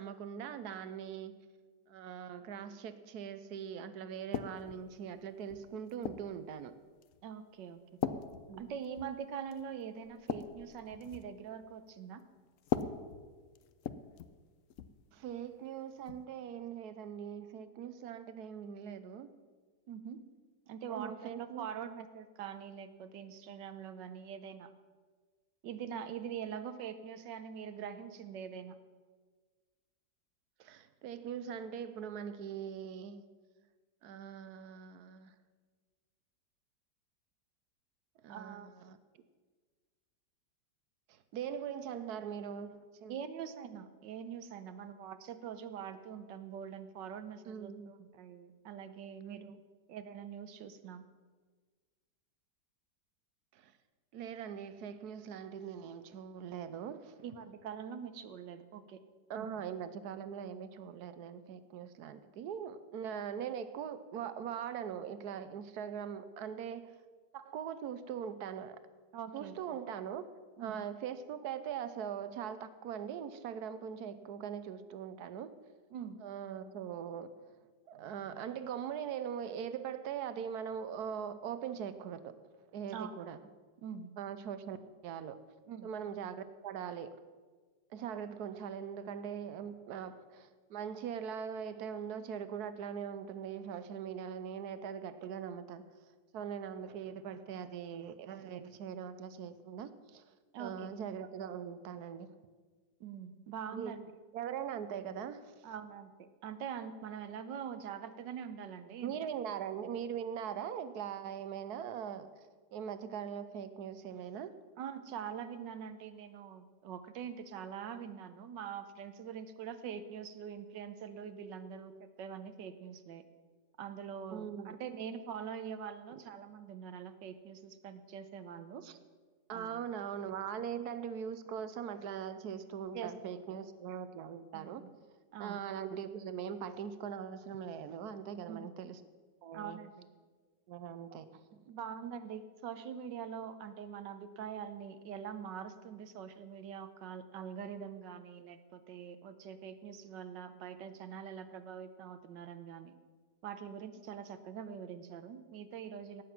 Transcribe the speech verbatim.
నమ్మకుండా దాన్ని ఆహ్, క్రాస్ చెక్ చేసి అట్లా వేరే వాళ్ళ నుంచి అట్లా తెలుసుకుంటూ ఉంటూ ఉంటాను. ఓకే. ఓకే. హ్మ్. అంటే ఈ మధ్య కాలంలో ఏదైనా ఫేక్ న్యూస్ అనేది మీ దగ్గర వరకు వచ్చిందా? ఫేక్ న్యూస్ అంటే ఏం లేదండి. ఫేక్ న్యూస్ లాంటిదేం వినలేదు. హుహు. అంటే ఆహ్, వాట్సాప్‌లో ఫేక్ న్యూస్ ఫార్వర్డ్ మెసేజ్ కానీ, లేకపోతే ఇన్‌స్టాగ్రామ్‌లో గానీ ఏదైనా. ఇది నా ఇది ఎలాగో ఫేక్ న్యూసే అని మీరు గ్రహించిందేదైనా? ఫేక్ న్యూస్ అంటే ఇప్పుడు మనకి ఆహ్ ఆహ్ ఆహ్ దేని గురించి అంటున్నారు మీరు? చిన్ ఏ న్యూస్ అయినా, ఏ న్యూస్ అయినా మనం వాట్సాప్ రోజు వాడుతూ ఉంటాం. బోలెడన్ని ఫార్వర్డ్ మెసేజ్‌లొస్తూ హ్మ్. ఉంటాయి. అలాగే మీరు హ్మ్. ఏదైనా న్యూస్ చూసినా లేదండి. ఫేక్ న్యూస్ లాంటిది నేనేం చూడలేదు. ఈ మధ్య కాలంలో మీరు చూడలేదు. ఓకే. ఆహా! ఈ మధ్య కాలంలో ఏమీ చూడలేదు నేను ఫేక్ న్యూస్ లాంటిది. నా నేనెక్కువ వా వాడను. ఇట్లా ఇన్‌స్టాగ్రామ్ అంటే తక్కువగా చూస్తూ ఉంటాను. ఓకే. చూస్తూ ఓకే. ఉంటాను. హుహు. ఆహ్, ఫేస్‌బుక్ అయితే అసలు చాలా తక్కువండి. ఇన్‌స్టాగ్రామ్ కొంచెం ఎక్కువగానే చూస్తూ ఉంటాను. హ్మ్. ఆహ్, సో, ఆహ్, అంటే గమ్ముని నేను ఏది పడితే అది మనం ఆహ్, ఓపెన్ చేయకూడదు. ఏది కూడా. అవునవును. హ్మ్. ఆహ్, సోషల్ మీడియాలో. సో, హ్మ్. మనం జాగ్రత్త పడాలి. జాగ్రత్తగా ఉంచాలి. ఎందుకంటే హ్మ్, ఆహ్, మంచి ఎలాగైతే ఉందో చెడు కూడా అట్లానే ఉంటుంది సోషల్ మీడియాలో. నేనైతే అది గట్టిగా నమ్ముతాను. సో, నేను అందుకే ఏది పడితే అది ఆహ్, ఇది చేయడం అట్లా చేయకుండా ఓకే. ఆహ్, జాగ్రత్తగా ఉంటానండి. హ్మ్. హ్మ్. బావుందండి. ఎవరైనా అంతే కదా! అవును. అంతే. అంటే అన్ మనం ఎలాగో జాగ్రత్తగానే ఉండాలండి. మీరు ఎందుకంటే విన్నారండి? మీరు విన్నారా? ఇట్లా ఏమైనా ఈ మధ్య కాలంలో ఫేక్ న్యూస్ ఏమైనా? ఆ! చాలా విన్నానండి. నేను ఒకటేంటి చాలా విన్నాను. మా ఫ్రెండ్స్ గురించి కూడా ఫేక్ న్యూస్‌లు, ఇన్‌ఫ్లుయెన్సర్‌లు వీళ్ళందరూ చెప్పేవన్నీ ఫేక్ న్యూస్‌లే. అందులో హ్మ్. అంటే నేను ఫాలో అయ్యే వాళ్ళలో చాలా మందున్నారు. అలా ఫేక్ న్యూస్ స్ప్రెడ్ చేసేవాళ్ళు. ఆ! అవునవును. వాళ్ళేంటంటే వ్యూస్ కోసం అట్లా చేస్తూ ఉంటారు. చేస్తూ ఫేక్ ఉంటారు. న్యూస్‌లో అట్లా ఉంటారు. హ్మ్. అవును. ఆహ్, అలాంటివి మనమేం పట్టించుకోనవసరం లేదు. అంతే కదా! హ్మ్. మనకు తెలిసిపోతాయి. అవునండి. అంతే. బావుందండి. సోషల్ మీడియాలో అంటే మన అభిప్రాయాల్ని ఎలా మారుస్తుంది సోషల్ మీడియా ఒక అల్ అల్గారిథం గాని, లేకపోతే వచ్చే ఫేక్ న్యూస్ వల్ల బయట జనాలెలా ప్రభావితం అవుతున్నారని గాని, వాటిలి గురించి చాలా చక్కగా వివరించారు. మీతో ఈరోజు ఇలా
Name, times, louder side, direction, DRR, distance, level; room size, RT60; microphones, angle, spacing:
voice 1, 0.0-1.3 1.9-6.7 8.5-8.7 15.1-19.3 20.9-21.7 30.6-33.2 34.0-35.3 38.2-39.0 41.1-43.2 47.5-47.9 49.2-49.6 53.5-53.7 54.1-57.1 59.3-66.9 67.3-68.8 69.3-70.2 70.6-75.5 76.2-77.3 77.9-82.3 82.7-83.4 84.2-84.8 85.0-85.4 85.8-87.2 87.9-95.8 96.3-100.2 100.6-102.3 103.7-103.9 104.3-105.5 109.0-112.5 112.7-114.6 124.3-124.8 128.8-129.0 129.5-134.8 135.4-139.0 139.4-139.8 140.7-141.3 141.5-141.7, right 8 dB, 70° right, 13 dB, 1.2 m, -41 dB
sound 1, 4.3-4.9 5.5-6.4 7.0-7.3 8.0-9.2 9.5-9.7 10.0-11.4 12.6-14.4 14.7-15.0 16.1-16.2, left 8 dB, 65° left, 0.8 m, -39 dB
voice 2, 7.2-7.8 8.6-12.2 19.9-20.2 20.7-24.7 25.6-28.8 38.3-38.7 43.1-49.6 49.9-51.0 57.2-59.0 59.4-59.5 69.1-69.6 70.6-70.8 75.9-76.2 82.9-83.3 83.8-84.1 85.7-85.9 100.5-100.9 103.0-104.1 105.6-109.6 114.8-123.2 123.8-128.8 129.5-129.8 132.9-133.3 134.5-134.7 135.3-135.6 138.5-138.7 139.5-140.1 141.7-152.9 153.4-156.2, right 8 dB, 85° right, 11 dB, 1.5 m, -44 dB
17.5 x 7.6 x 5.9 m, 1.5 s
omnidirectional pair, 1.9 m